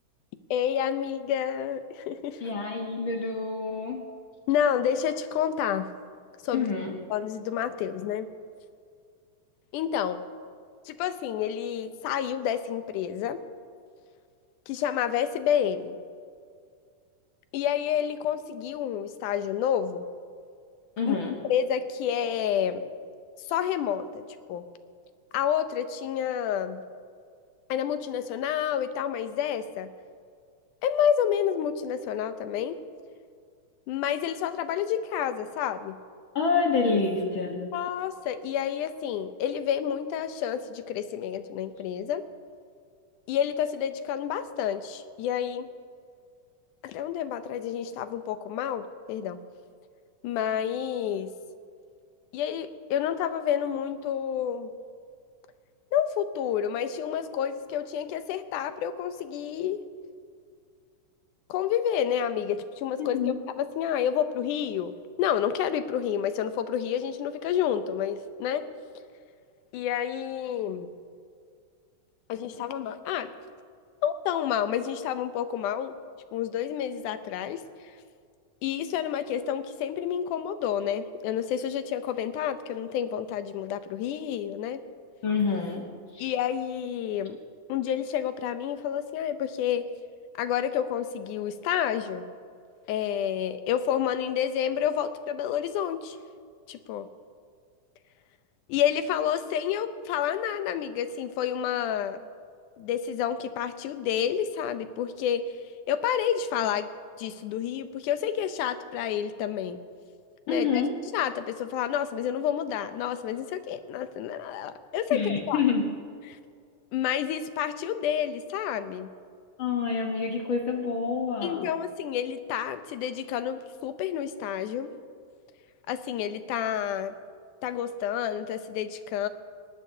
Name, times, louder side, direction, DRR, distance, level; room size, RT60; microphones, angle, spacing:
voice 1, 0.5-2.5 4.5-5.9 6.4-6.7 7.1-8.3 9.7-10.2 10.9-13.4 14.7-16.0 17.5-20.1 21.1-21.2 21.5-22.9 23.4-24.2 24.5-24.7 25.3-26.8 27.7-29.9 30.8-32.8 33.9-36.0 37.5-42.3 43.3-45.7 46.8-49.4 50.2-51.3 52.3-54.7 55.9-59.8 61.5-63.2 63.5-64.9 65.2-68.7 69.7-70.9 72.3-73.3 74.0-75.9 76.3-77.9 78.6-84.8 86.2-87.4 87.7-89.9 90.4-92.3 92.9-96.2 96.7-97.1 98.7-102.2 102.8-105.4 105.9-106.9 107.2-109.8 110.5-110.8 111.1-115.6 116.2-116.4 116.9-119.1 121.4-124.9 125.9-127.2 127.6-129.3, left 9 dB, 90° left, 10 dB, 2.3 m, -29 dB
voice 2, 2.4-4.0 6.5-6.9 21.0-21.3 36.3-37.6 63.0-63.3 85.2-85.9 86.1-86.3 110.5-110.9 115.1-115.9 119.6-121.7, left 5 dB, 55° left, 1 dB, 1.5 m, -27 dB
19.5 x 18.5 x 2.8 m, 2.2 s
omnidirectional pair, 3.5 m